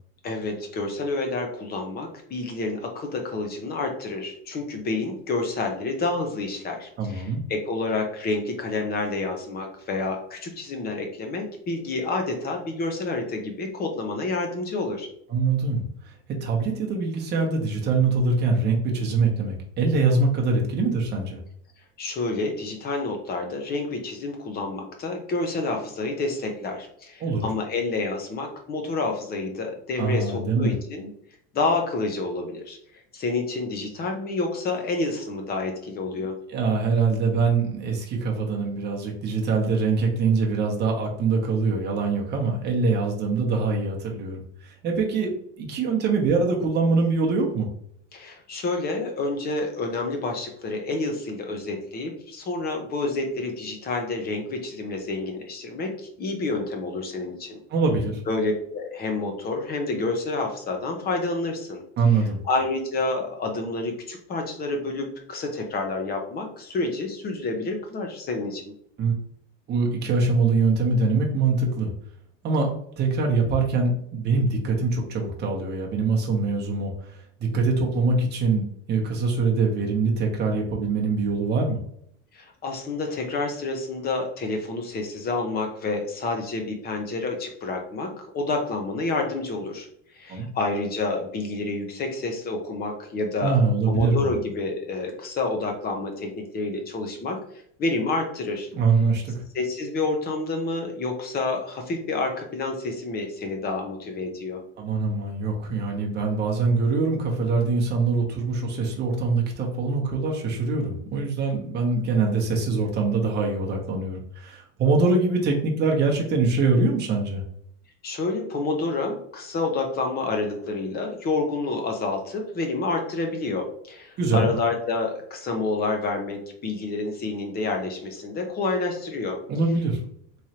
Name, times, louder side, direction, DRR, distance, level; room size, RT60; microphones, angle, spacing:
voice 1, 0.2-15.1 22.0-31.1 31.5-32.8 33.1-36.3 48.1-57.6 58.3-61.8 62.4-68.7 82.3-89.9 90.1-97.4 97.8-98.7 99.5-104.6 118.0-129.4, left 3 dB, 25° left, 3 dB, 0.8 m, -29 dB
voice 2, 7.0-7.4 15.3-15.8 16.4-21.4 27.2-27.5 30.0-30.7 36.5-47.7 57.7-58.2 62.0-62.4 69.0-69.2 69.7-71.9 72.4-76.9 77.4-81.8 90.3-90.5 93.4-94.3 98.7-99.3 104.8-117.4 124.2-124.5 129.5-130.0, right 4 dB, 25° right, 0 dB, 0.9 m, -23 dB
3.6 x 3.2 x 2.9 m, 0.68 s
supercardioid pair, 145°, 38 cm